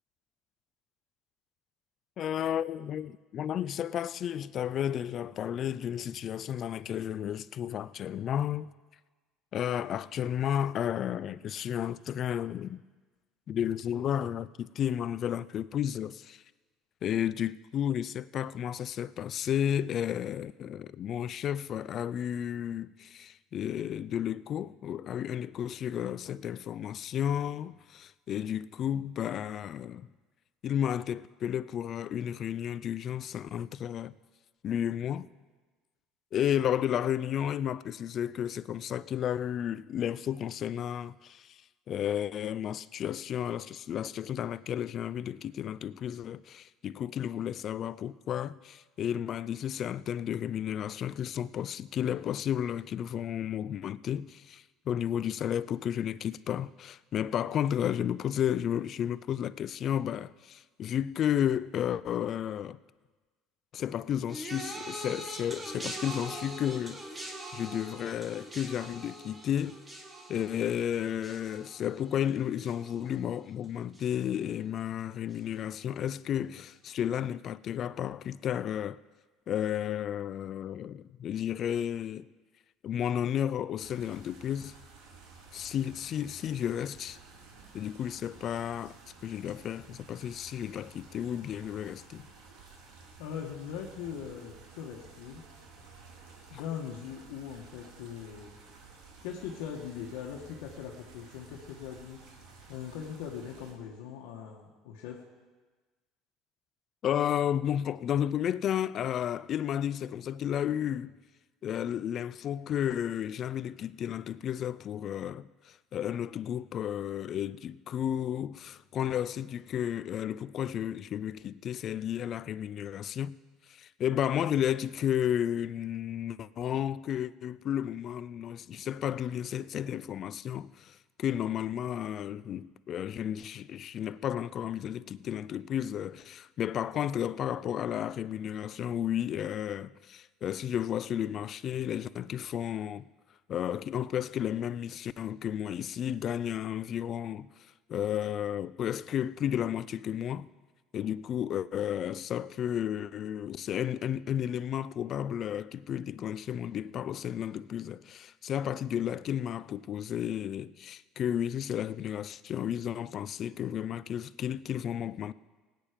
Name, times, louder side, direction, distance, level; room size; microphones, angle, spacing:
voice 1, 2.2-8.7 9.5-12.8 13.5-16.4 17.0-30.1 30.6-34.1 34.6-35.3 36.3-41.6 41.9-62.8 63.7-69.8 70.3-79.0 79.5-82.3 82.8-84.7 85.5-87.2 87.7-89.0 89.2-92.3 107.0-111.2 111.6-123.4 123.7-143.1 143.5-147.5 147.9-150.5 150.9-165.3, left 10 dB, 45° left, 0.4 m, -32 dB
sound 1, 64.3-73.7 73.9-74.5 75.3-75.4, right 1 dB, 15° right, 1.7 m, -43 dB
sound 2, 83.8-103.7, right 4 dB, 75° right, 2.7 m, -53 dB
voice 2, 93.2-95.4 96.5-98.6 99.2-102.2 102.7-105.2, left 8 dB, 85° left, 1.5 m, -41 dB
18.0 x 9.2 x 5.2 m
cardioid pair, 125°, 0 cm